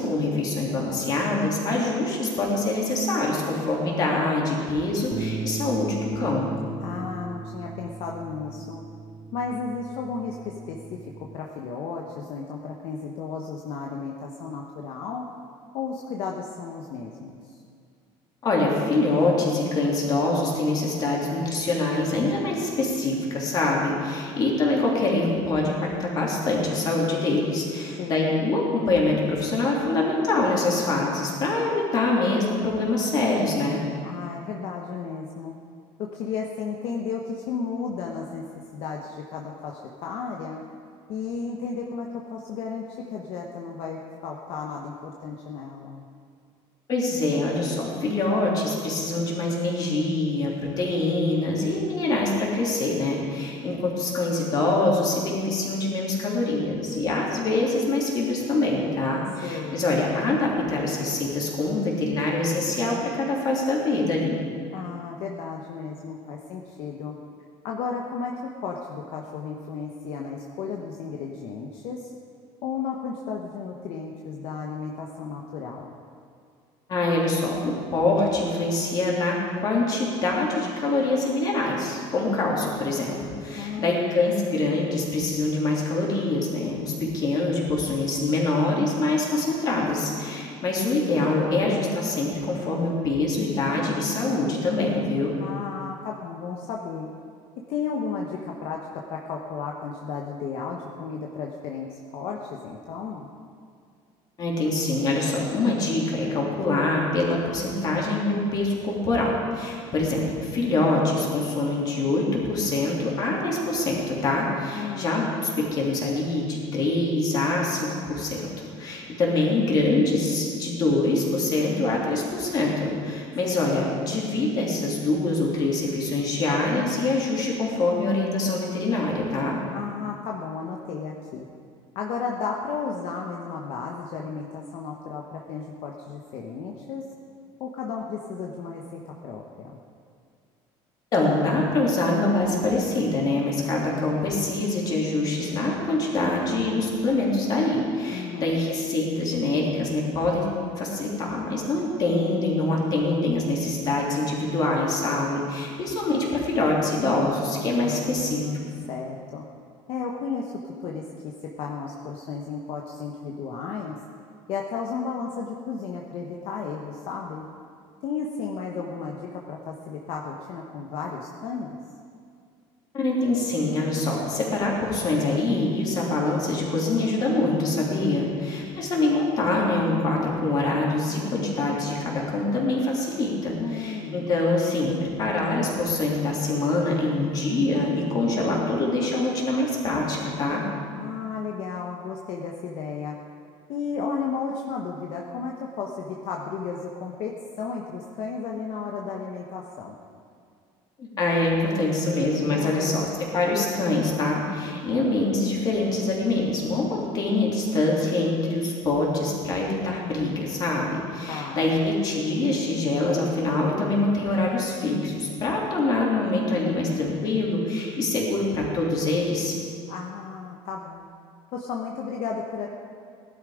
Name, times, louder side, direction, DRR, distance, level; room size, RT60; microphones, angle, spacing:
voice 1, 0.0-6.5 18.4-33.8 46.9-64.4 76.9-83.1 83.4-95.3 104.4-118.5 118.8-129.6 141.1-150.5 150.7-158.4 172.9-190.6 201.0-203.1 203.3-219.5, left 2 dB, 35° left, -2 dB, 3.1 m, -24 dB
sound 1, 5.1-11.4, right 4 dB, 25° right, 0.7 m, -37 dB
voice 2, 6.8-8.8 9.3-15.2 15.7-17.6 28.0-28.5 34.0-35.5 36.0-38.4 38.7-40.6 41.1-46.0 59.4-59.8 64.7-67.2 67.6-72.1 72.6-75.9 83.5-84.2 95.3-97.1 97.7-103.3 114.7-115.3 123.4-123.6 129.7-131.4 131.9-137.1 137.6-139.8 148.1-148.6 157.8-158.6 158.9-159.4 159.9-160.5 160.8-164.0 164.5-167.4 168.0-171.8 183.6-184.3 190.9-193.1 193.7-200.0 202.5-203.1 211.3-211.7 219.9-221.1 221.5-222.7, left 5 dB, 60° left, 0 dB, 1.1 m, -33 dB
17.5 x 11.5 x 5.0 m, 2.2 s
cardioid pair, 155°, 11 cm